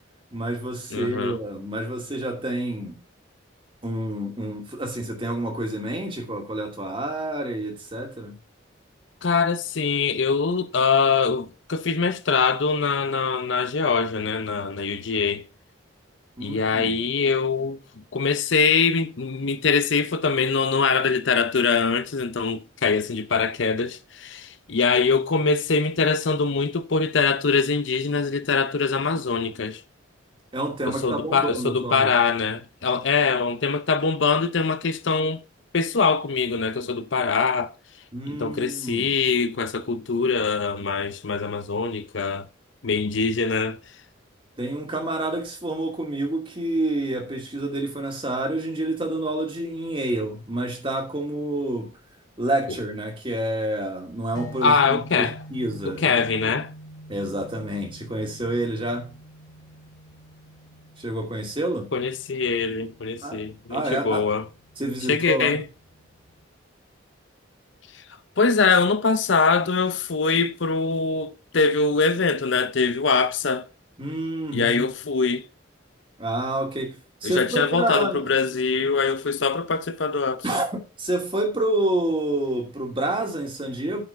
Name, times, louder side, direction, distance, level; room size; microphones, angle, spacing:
voice 1, 0.3-3.0 3.8-8.3 16.4-16.9 30.5-32.1 38.1-39.1 44.6-51.9 52.4-56.5 57.1-59.1 61.0-61.9 63.2-63.4 63.7-64.2 64.8-65.6 74.0-74.8 76.2-78.3 80.4-84.0, right 1 dB, 25° right, 2.5 m, -28 dB
voice 2, 0.9-1.4 9.2-15.4 16.4-17.8 18.1-29.8 30.8-35.4 35.7-37.7 38.3-42.5 42.8-43.8 54.6-55.4 55.8-56.7 61.9-64.4 65.1-65.6 68.4-73.7 74.5-75.5 77.2-80.6, left 5 dB, 70° left, 0.7 m, -23 dB
sound 1, 54.3-66.4, right 1 dB, 20° left, 2.1 m, -46 dB
9.6 x 4.9 x 5.7 m
head